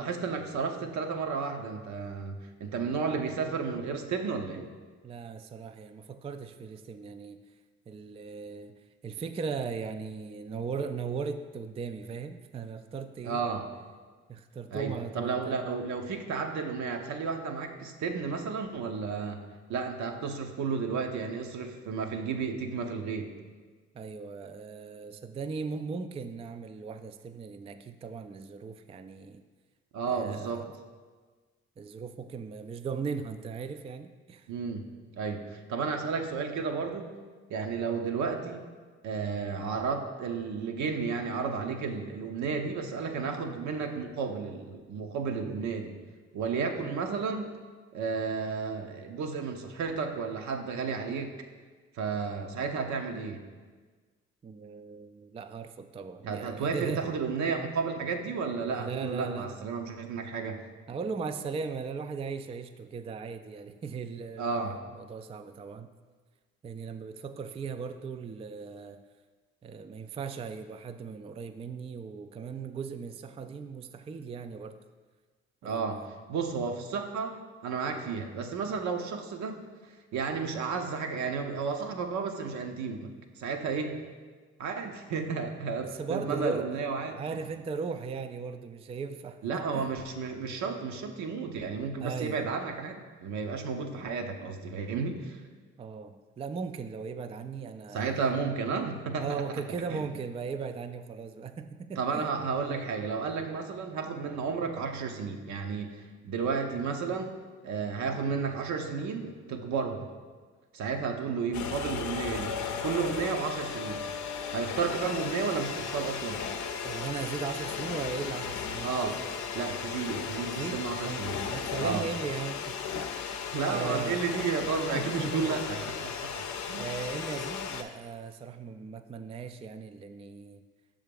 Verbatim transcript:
لاحظت انك صرفت التلاتة مرة واحدة. انت انت من النوع اللي بيسافر من غير استبن ولا ايه؟ لا الصراحة يعني ما فكرتش في الاستبن يعني. ال- الفكرة يعني نور نورت قدامي فاهم. فأنا اخترت ايه، اه اخترتهم على ايوه. طب طول لو التلاتة. لو لو فيك تعدل الامنية هتخلي واحدة معاك استبن مثلا، ولا لا انت هتصرف كله دلوقتي؟ يعني اصرف ما في الجيب يأتيك ما في الغيب. ايوه آه، صدقني مم- ممكن نعمل واحدة استبن، لأن أكيد طبعا الظروف يعني اه بالظبط. آه الظروف ممكن مش ضامنينها أنت عارف يعني. امم ايوه. طب انا هسألك سؤال كده برضو. يعني لو دلوقتي آه عرض الجن، يعني عرض عليك ال- الأمنية دي، بس قالك انا هاخد منك مقابل مقابل الأمنية دي، وليكن مثلا آه جزء من صحتك ولا حد غالي عليك، فساعتها هتعمل ايه؟ آه، لا هرفض طبعا هت- يعني. هتوافق تاخد الأمنية مقابل الحاجات دي، ولا لا هتقول لا له لا لا مع لا، السلامة مش عايز منك حاجة؟ هقول له مع السلامة. لا الواحد عايش عيشته كده عادي يعني. ال- لا يعني اه الموضوع صعب طبعا. لأن لما بتفكر فيها برضو ال- آه، ما ينفعش يبقى حد من قريب مني، وكمان جزء من الصحة دي مستحيل يعني برضو اه. يعني. بص، هو في الصحة انا معاك فيها، بس مثلا لو الشخص ده يعني مش اعز حاجة، يعني هو صاحبك اه بس مش انتيمك، ساعتها ايه؟ عادي. بس برضو تتمنى رو... الأمنية وعادي. عارف انت روح يعني برضو مش هينفع. لا هو مش مش مش شرط مش شرط يموت، يعني ممكن بس يبعد ايوه عنك عادي، ما يبقاش موجود في حياتك، قصدي فاهمني. اه. لا ممكن لو يبعد عني انا ساعتها يعني. ممكن ها. اه ك- كده ممكن بقى يبعد عني وخلاص بقى. طب انا ه- هقول لك حاجه. لو قال لك مثلا هاخد من عمرك عشر سنين، يعني دلوقتي مثلا آه، هاخد منك عشر سنين تكبرهم، ساعتها هتقول له ايه مقابل الامنيه دي؟ كل امنيه ب عشر سنين. هتختار تكمل امنيه ولا مش هتختار اصلا؟ ان انا ازيد عشر سنين ولا ايه عشر سنين؟ اه لا، تزيد تزيد في السن ازيد؟ عشر سنين. هتخليني ايه اه اللي يعني؟ لا ما ايه اللي آه دي يا طارق، اكيد مش هتقول لا. آه اني ازيد لا. آه صراحة ما ما اتمناهاش يعني، لاني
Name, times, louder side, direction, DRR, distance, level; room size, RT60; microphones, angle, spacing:
voice 1, 0.0-4.7 13.2-13.6 14.7-19.4 19.7-23.3 29.9-30.7 34.5-34.9 35.1-37.1 37.5-38.7 39.0-46.0 46.3-47.5 47.9-51.3 51.9-53.4 56.2-60.6 64.4-64.8 75.6-79.6 80.1-84.0 84.6-87.4 89.4-95.4 97.9-99.4 99.9-100.0 102.0-107.4 107.6-110.1 110.7-112.6 112.8-114.1 114.5-116.5 118.8-119.2 119.5-121.4 121.8-122.1 123.5-126.9, right 5 dB, 70° right, 5 dB, 0.7 m, -32 dB
voice 2, 5.0-7.4 7.9-13.5 14.3-15.6 23.9-29.4 30.1-30.7 31.8-34.5 54.4-57.1 58.7-59.7 60.9-65.9 66.6-69.0 69.6-74.8 75.6-76.1 85.8-86.7 87.1-89.9 92.0-92.5 95.8-98.2 99.2-102.3 116.8-119.3 120.5-123.2 123.7-124.2 124.9-125.5 126.8-130.6, right 5 dB, 20° right, 9 dB, 0.3 m, -38 dB
sound 1, 111.5-127.8, left 7 dB, 70° left, 0.6 m, -36 dB
6.5 x 3.6 x 5.2 m, 1.4 s
hypercardioid pair, 50°, 30 cm